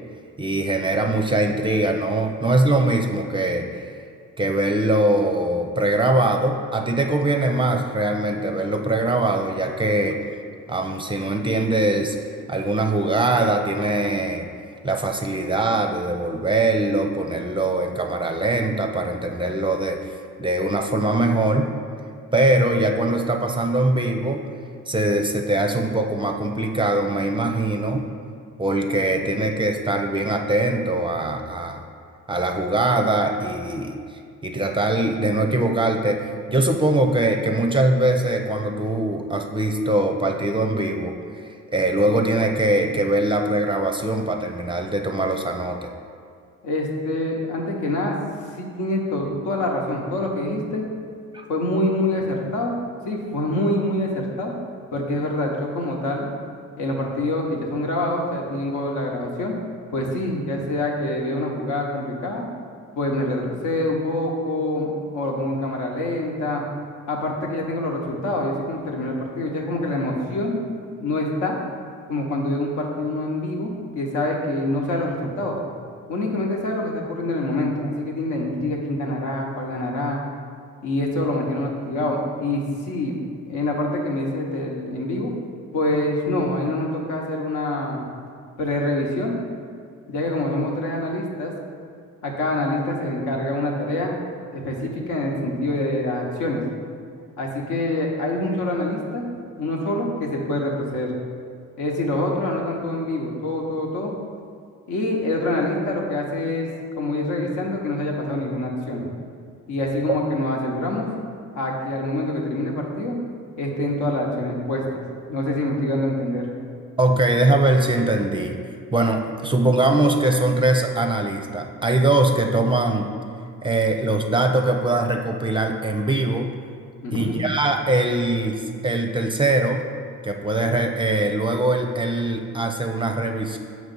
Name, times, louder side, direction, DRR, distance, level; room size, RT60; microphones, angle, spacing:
voice 1, 0.4-3.7 4.4-10.2 10.7-14.5 14.8-20.0 20.4-21.7 22.3-24.4 24.9-28.1 28.6-31.8 32.3-34.0 34.4-41.2 41.7-45.9 51.3-51.5 117.0-118.6 118.9-123.1 123.6-126.5 127.1-129.8 130.2-133.6, right 2 dB, 15° right, 4 dB, 0.4 m, -22 dB
voice 2, 46.6-48.2 48.6-50.8 51.5-52.7 53.0-54.5 54.9-56.3 56.8-59.5 59.9-62.5 63.0-66.7 67.1-70.6 71.0-71.6 72.1-75.6 76.1-80.2 80.8-85.3 85.7-88.1 88.6-89.4 90.1-91.5 92.2-94.1 94.5-96.6 97.4-99.3 99.6-101.1 101.8-104.1 104.9-106.7 107.0-109.1 109.7-111.1 111.5-113.2 113.6-116.5 127.0-127.4, left 1 dB, 80° left, 0 dB, 1.0 m, -25 dB
6.2 x 3.1 x 5.4 m, 2.3 s
cardioid pair, 90°, 30 cm